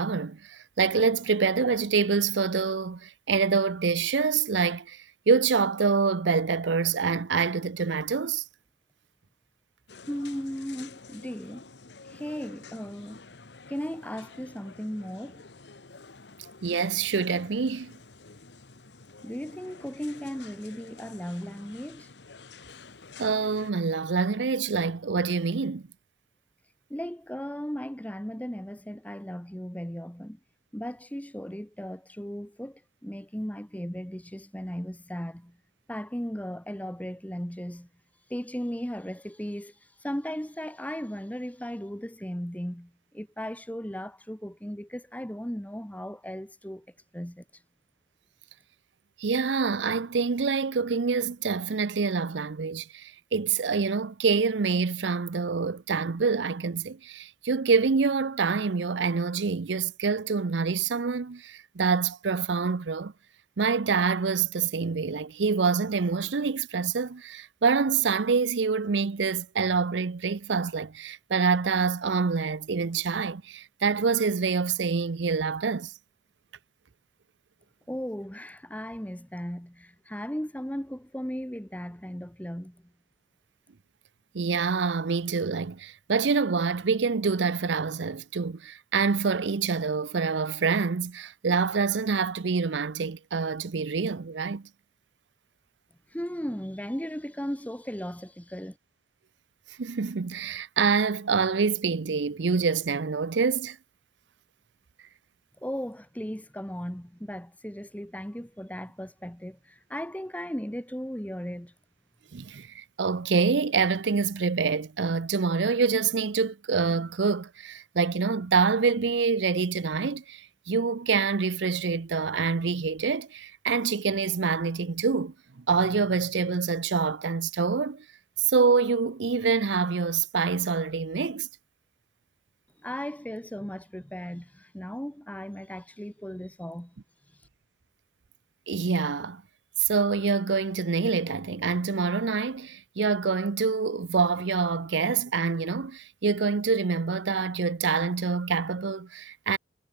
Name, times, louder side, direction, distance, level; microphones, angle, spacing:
voice 1, 0.0-8.4 16.6-17.9 23.2-25.8 49.2-63.1 63.6-75.9 84.3-94.7 99.8-103.8 112.3-128.0 128.4-131.5 138.7-139.4 139.8-149.6, right 5 dB, 85° right, 0.6 m, -26 dB
sound 1, 9.9-23.7, left 4 dB, 75° left, 1.4 m, -49 dB
voice 2, 10.1-11.6 12.1-13.2 13.7-15.4 19.2-22.1 26.9-30.4 30.7-35.6 35.9-37.9 38.3-39.7 40.0-46.9 47.1-47.4 77.9-82.9 96.1-98.8 105.6-111.7 132.8-136.9, equal, 10° left, 1.5 m, -36 dB
head